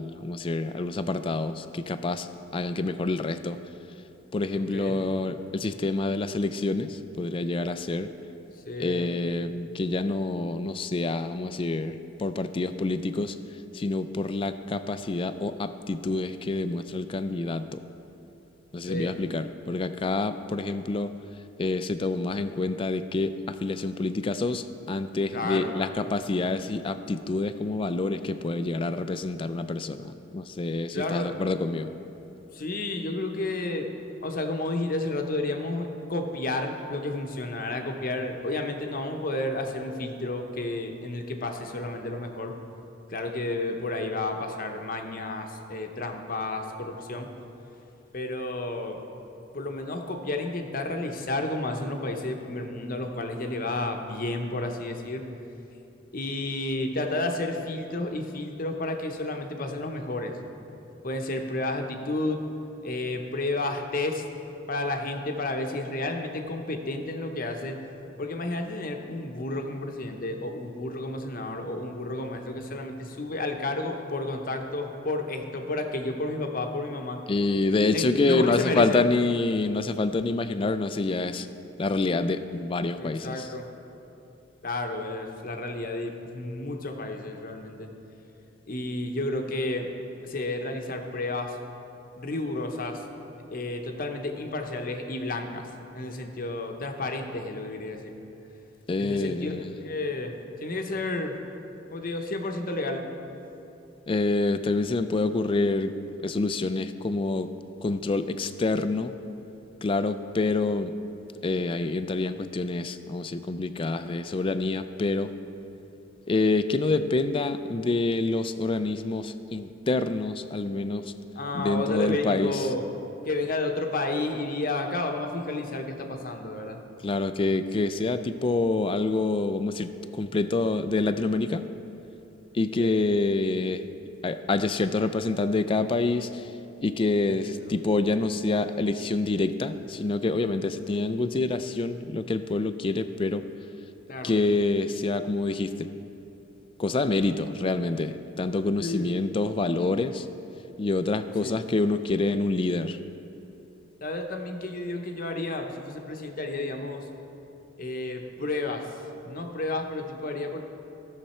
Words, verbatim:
vamos a decir, algunos apartados que capaz hagan que mejore el resto. Por ejemplo, el sistema de las elecciones podría llegar a ser sí. eh, que ya no, no sea, vamos a decir, por partidos políticos, sino por la capacidad o aptitudes que demuestra el candidato. No sé si sí. me voy a explicar. Porque acá, por ejemplo, eh, se tomó más en cuenta de qué afiliación política sos antes claro. de las capacidades y aptitudes como valores que puede llegar a representar una persona. No sé si claro. estás de acuerdo conmigo. Sí, yo creo que, o sea, como dijiste hace rato, deberíamos copiar lo que funciona, ¿verdad? Copiar, obviamente no vamos a poder hacer un filtro que, en el que pase solamente lo mejor. Claro que por ahí va a pasar mañas, eh, trampas, corrupción, pero por lo menos copiar e intentar realizar como hacen los países del primer mundo a los cuales ya le va bien, por así decir, y tratar de hacer filtros y filtros para que solamente pasen los mejores. Pueden ser pruebas de actitud, eh, pruebas, test para la gente para ver si es realmente competente en lo que hacen. Porque imagínate tener un burro como presidente, o un burro como senador, o un burro como maestro que solamente sube al cargo por contacto, por esto, por aquello, por mi papá, por mi mamá. Y de hecho que no, no hace falta ni no hace falta ni imaginar, no sé, ya es la realidad de varios países. Exacto. Claro, es la realidad de muchos países realmente. Y yo creo que se debe realizar pruebas rigurosas, eh, totalmente imparciales y blancas, en el sentido transparentes es lo que quería decir. Eh... En el sentido que tiene que ser, como te digo, cien por ciento legal. Eh, también se me puede ocurrir soluciones como control externo, claro, pero eh, ahí entrarían cuestiones, vamos a decir, complicadas de soberanía, pero Eh, que no dependa de los organismos internos, al menos ah, dentro del país. Que venga de otro país y diga, acá vamos a fiscalizar qué está pasando, ¿verdad? Claro, que, que sea tipo algo, vamos a decir, completo de Latinoamérica y que haya ciertos representantes de cada país y que tipo ya no sea elección directa, sino que obviamente se tenga en consideración lo que el pueblo quiere, pero claro. que sea, como dijiste, cosa de mérito, realmente, tanto conocimientos, valores y otras cosas que uno quiere en un líder. ¿Sabes también que yo digo que yo haría, si fuese presidente, haría, digamos, eh, pruebas, no pruebas, pero tipo haría,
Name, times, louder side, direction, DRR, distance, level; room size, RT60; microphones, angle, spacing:
voice 1, 0.0-2.3 2.5-3.6 4.3-8.1 8.8-13.4 13.7-17.8 18.7-21.1 21.6-31.9 77.3-81.5 81.8-83.5 98.9-99.7 104.1-105.9 106.2-107.5 107.8-109.1 109.8-110.9 111.4-115.3 116.3-121.1 121.5-122.7 127.0-131.6 132.5-133.9 134.2-136.5 136.8-143.4 144.2-145.9 146.8-150.3 150.8-153.0, left 3 dB, 25° left, 11 dB, 0.3 m, -27 dB
voice 2, 4.5-5.0 8.7-9.1 18.9-19.1 25.3-25.7 30.9-31.4 32.5-33.9 34.2-42.5 43.1-47.3 48.1-49.0 49.5-55.2 56.1-60.3 61.0-62.4 62.8-64.2 64.7-67.8 68.2-77.2 77.9-79.0 83.0-83.7 84.6-87.9 88.7-89.9 90.2-91.6 92.2-93.0 93.5-95.7 95.9-98.1 99.0-100.3 100.6-101.4 101.9-103.1 121.3-122.9 123.2-126.8 132.8-133.0 137.3-137.6 144.1-144.3 148.8-149.1 151.4-151.6 154.0-157.1 157.8-158.9 159.2-160.6, left 2 dB, 45° left, 4 dB, 0.8 m, -31 dB
15.5 x 6.7 x 4.3 m, 3.0 s
head